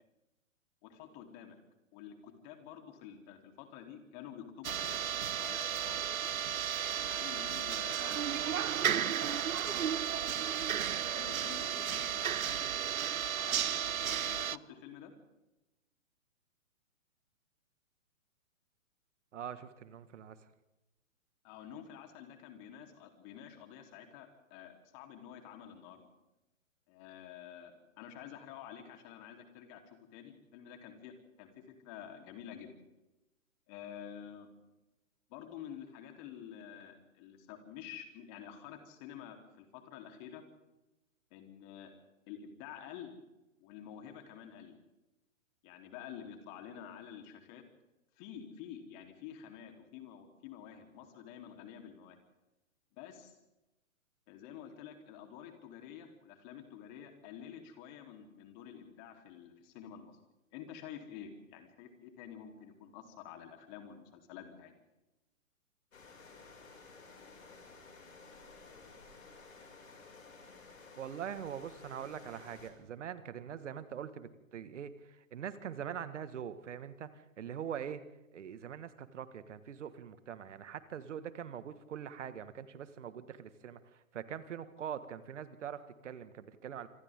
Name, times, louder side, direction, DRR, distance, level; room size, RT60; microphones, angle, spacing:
voice 1, 0.8-1.6 1.9-5.0 5.3-6.1 6.9-10.5 11.1-12.6 13.3-15.1 21.4-26.1 26.9-32.8 33.7-34.5 35.3-40.4 41.3-41.9 42.3-43.1 43.6-44.8 45.6-47.7 48.2-52.2 52.9-53.3 54.3-60.2 60.5-64.7, left 9 dB, 35° left, 4 dB, 3.7 m, -49 dB
sound 1, 4.6-14.6, right 9 dB, 85° right, 0.6 m, -33 dB
voice 2, 19.3-20.4 71.0-78.0 78.3-86.9, right 9 dB, 60° right, 12 dB, 1.9 m, -43 dB
sound 2, 65.9-72.7, left 4 dB, 70° left, 6.4 m, -54 dB
27.0 x 26.0 x 3.8 m, 1.0 s
figure-of-eight pair, 125°, 41 cm